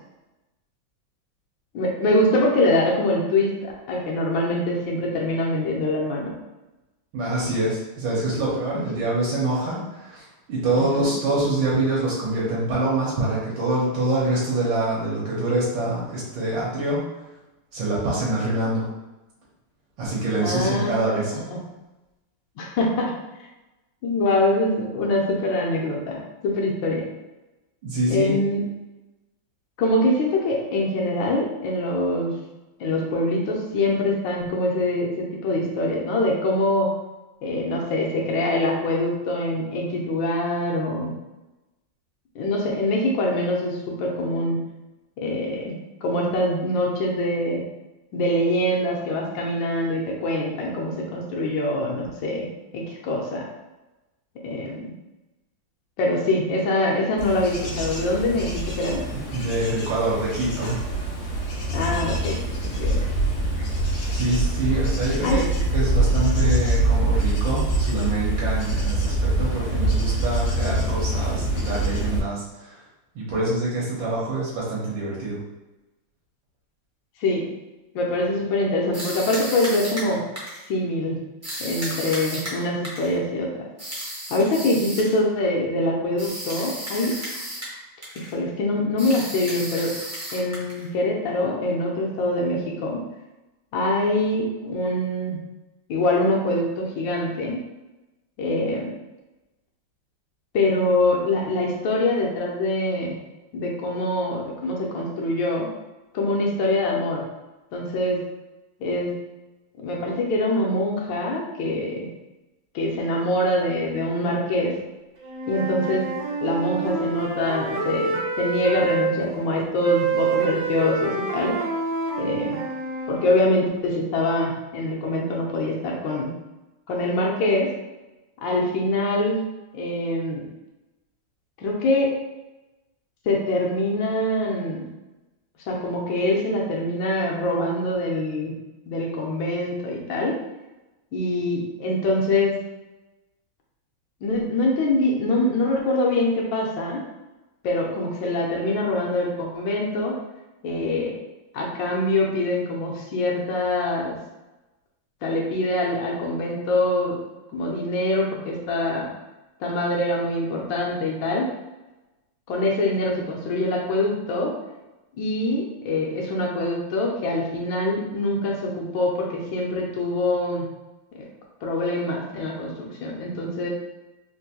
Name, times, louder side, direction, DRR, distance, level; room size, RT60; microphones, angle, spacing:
voice 1, 1.7-6.3 10.8-11.1 20.4-21.6 22.6-23.1 24.0-27.1 28.1-28.6 29.8-32.3 32.8-36.9 37.4-41.1 42.3-44.6 45.2-45.7 46.0-47.6 48.1-52.5 52.7-53.4 54.4-54.8 56.0-59.0 61.7-62.4 62.6-63.2 65.2-65.4 77.2-77.5 77.9-80.2 80.7-81.2 81.6-83.5 84.3-87.1 88.2-89.9 90.3-93.0 93.7-95.4 95.9-97.6 98.4-98.9 100.5-103.1 103.5-105.7 106.1-107.2 107.7-108.2 108.8-109.1 109.8-112.1 112.7-114.7 115.5-116.1 116.4-118.1 118.4-121.5 122.2-122.6 123.1-126.3 126.9-127.7 128.4-129.4 129.7-130.4 131.6-132.1 133.2-134.8 135.7-138.5 138.9-140.3 141.1-142.6 144.2-147.0 147.6-150.1 150.6-151.1 151.5-154.2 155.2-157.2 157.5-159.1 159.6-161.5 162.5-164.5 165.2-170.7 171.1-171.2 171.6-173.7, left 1 dB, 75° left, -2 dB, 1.3 m, -24 dB
voice 2, 7.1-17.1 17.7-18.9 20.0-21.4 27.8-28.4 59.1-60.8 64.1-65.4 65.7-72.8 73.1-75.4, right 2 dB, 75° right, -6 dB, 1.6 m, -25 dB
Bird / Insect / Wind, 57.2-72.2, right 1 dB, 55° left, 1.0 m, -24 dB
sound 1, 78.9-80.7 81.4-83.1 83.8-85.2 86.2-87.8 88.0-88.3 89.0-90.9, equal, 20° right, 0.4 m, -33 dB
Wind instrument woodwind instrument, 115.2-119.1 119.8-123.3, right 4 dB, 60° right, 1.0 m, -27 dB
3.7 x 2.5 x 2.7 m, 1.0 s
omnidirectional pair, 2.1 m